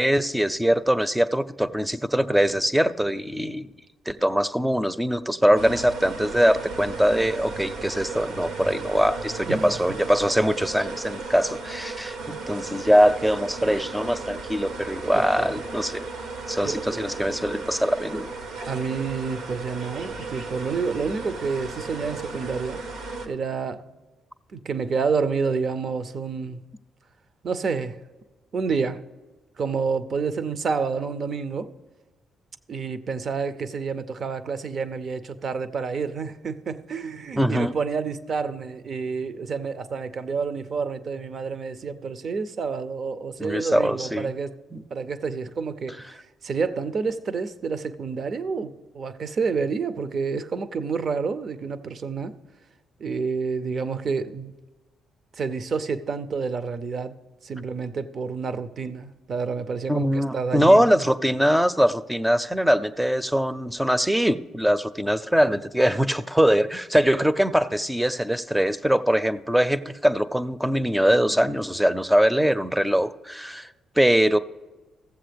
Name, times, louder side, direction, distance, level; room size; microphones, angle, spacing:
voice 1, 0.0-3.7 4.1-16.1 16.5-18.3 37.4-37.7 43.4-44.3 44.7-44.8 59.9-73.7 74.0-74.4, equal, 5° right, 0.5 m, -22 dB
sound 1, 5.5-23.3, right 3 dB, 80° right, 1.2 m, -35 dB
voice 2, 15.1-15.6 16.6-17.0 18.7-22.8 23.3-23.9 24.5-26.6 27.4-28.0 28.5-29.0 29.6-31.7 32.7-44.5 44.9-46.0 46.4-52.3 53.0-54.5 55.3-57.1 57.4-60.0 60.3-60.9, right 5 dB, 55° right, 0.6 m, -29 dB
15.0 x 7.5 x 3.4 m
supercardioid pair, 60°, 0 cm